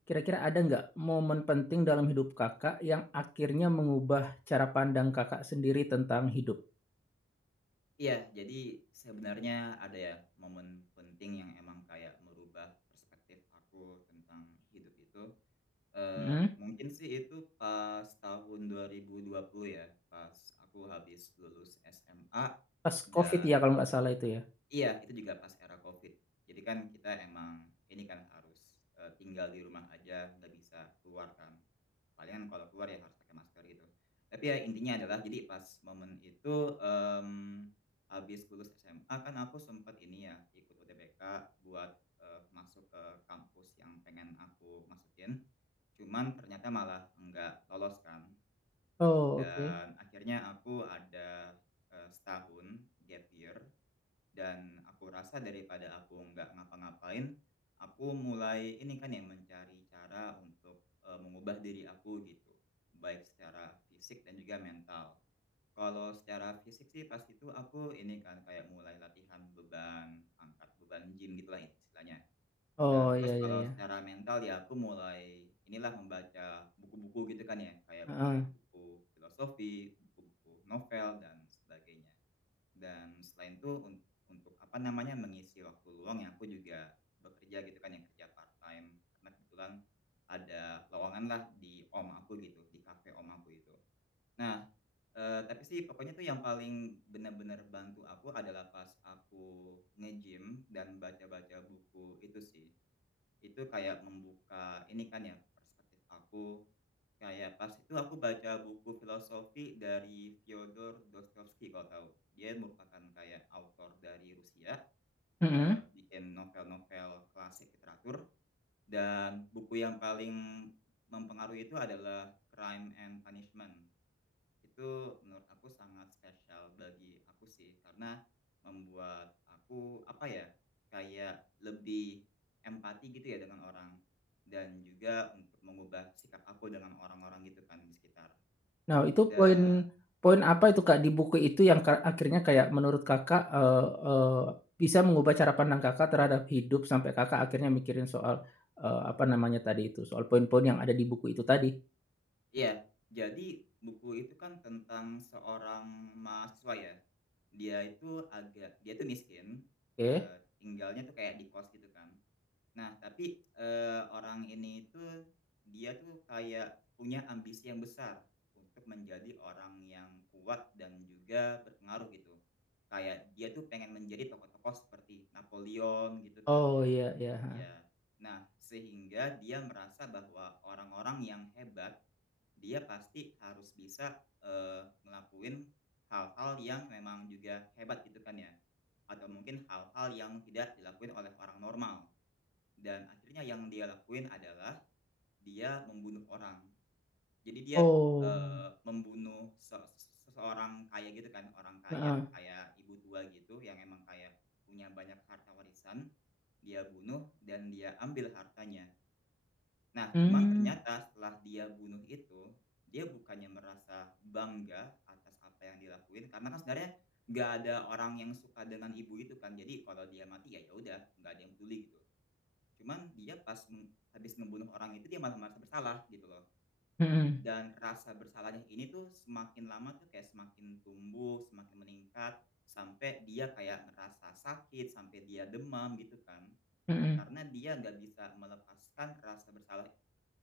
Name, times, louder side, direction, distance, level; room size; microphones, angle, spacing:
voice 1, 0.1-6.5 16.2-16.5 22.9-24.4 49.0-49.7 72.8-73.6 78.1-78.5 115.4-115.8 138.9-139.8 140.2-144.5 144.8-148.4 148.8-151.7 160.0-160.2 176.5-177.6 197.8-198.5 201.9-202.2 210.1-210.7 227.0-227.4 236.9-237.2, left 1 dB, 10° left, 0.4 m, -28 dB
voice 2, 8.0-12.7 13.5-15.3 15.9-22.5 23.1-23.6 24.7-25.9 26.5-28.5 29.0-31.6 32.2-33.9 34.3-37.7 38.1-40.4 40.8-41.9 42.2-42.6 42.9-45.4 46.0-48.4 49.3-51.5 51.9-53.6 54.3-57.3 57.8-60.7 61.0-62.3 62.9-63.7 64.0-65.1 65.8-70.5 70.8-71.7 71.9-72.2 72.9-79.9 80.2-82.1 82.8-84.0 84.3-84.4 84.7-86.9 87.2-88.9 89.5-89.8 90.3-93.8 94.4-94.6 95.1-102.7 103.6-105.4 106.1-106.6 107.2-112.1 112.3-114.8 115.5-117.5 117.8-118.2 118.9-120.7 121.1-122.3 122.6-123.8 124.8-128.2 128.6-130.5 130.9-132.2 132.6-134.0 134.5-136.1 136.4-138.3 139.2-139.8 152.5-152.8 153.1-157.0 157.5-159.6 160.0-162.2 162.7-165.3 165.7-166.7 167.0-168.1 168.6-172.4 172.9-174.3 174.6-174.8 175.1-176.7 177.5-177.8 178.2-181.9 182.6-184.1 184.4-185.7 186.1-188.0 188.2-188.5 189.1-192.1 192.8-194.8 195.4-196.7 197.4-197.8 198.2-199.9 200.3-204.3 204.7-206.1 206.6-208.9 209.9-212.5 212.9-215.2 215.4-216.9 217.3-221.9 222.8-223.9 224.1-226.4 227.4-232.3 232.8-236.5 237.2-239.9, left 3 dB, 50° left, 1.2 m, -44 dB
7.6 x 7.0 x 2.6 m
head